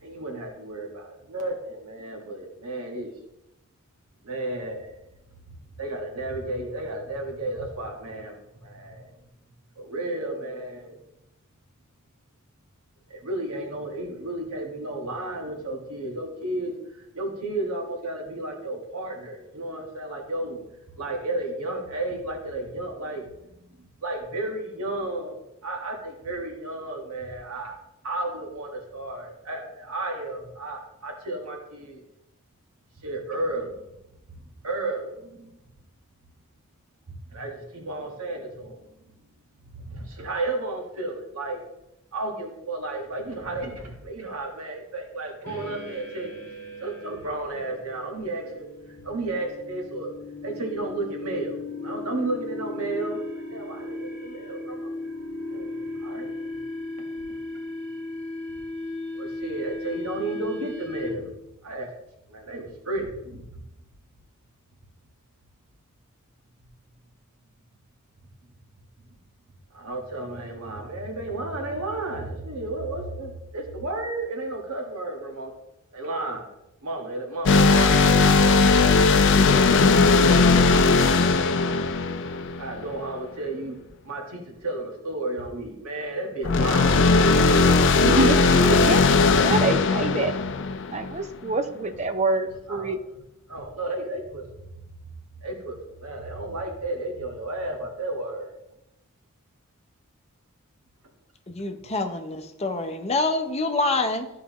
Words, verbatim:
And you wouldn't have to worry about nothing, man. But man, it's man, they gotta navigate. They gotta navigate. That's why, man, man, for real, man. It really ain't no. It really can't be no line with your kids. Your kids, your kids almost gotta be like your partner. You know what I'm saying? Like yo, like at a young age, like at a young, like, like very young. I, I think very young, man. I I would want to start. I, I am. I I tell my kids shit early, early, and I just keep on saying it to them. Shit, however I'm feeling, like I don't give a fuck. Like like you know how they, you know how man, like growing up and tell you, took your grown ass down. Don't be asking, don't be asking this or they tell you don't look at mail. Don't, don't be looking at no mail. You don't even go get the mail. I asked, man, they was strict. I don't tell them they ain't lying. Man, if they lying, they lying. Shit, what, what's the, it's the word? It ain't no cuss word, grandma. They lying. Mama, ain't it, mama? I go home and tell you, my teacher telling a story on me. Man, that bitch lying. They say that. Like, what's, what's with that word for real? I don't know. They, they put some, they put some, man, they don't like that. They get on your ass about that word. You telling the story. No, you lying.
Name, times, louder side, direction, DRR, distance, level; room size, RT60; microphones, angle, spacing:
voice 1, 0.0-3.1 4.2-4.9 5.8-8.3 8.6-9.1 9.8-11.0 13.1-20.6 21.0-27.7 28.0-32.0 33.0-33.8 34.6-35.5 37.3-38.8 39.7-41.6 42.1-46.4 46.8-48.7 49.0-50.1 50.4-53.2 53.5-55.0 55.5-55.7 56.0-56.3 59.1-61.3 61.6-61.9 62.3-63.6 69.7-75.5 75.9-76.5 76.8-78.1 82.6-87.2 92.7-93.0 93.5-94.5 95.4-98.5, right 2 dB, 90° right, 2 dB, 1.5 m, -33 dB
sound 1, 45.5-61.4, left 2 dB, 10° left, 2.8 m, -36 dB
sound 2, 77.5-82.9 86.4-91.2, left 4 dB, 55° left, 0.5 m, -18 dB
voice 2, 88.0-90.3 90.9-93.0, right 2 dB, 30° right, 8 dB, 0.6 m, -26 dB
voice 3, 101.5-104.3, left 2 dB, 30° left, 5 dB, 0.8 m, -26 dB
13.0 x 4.8 x 3.0 m, 0.88 s
head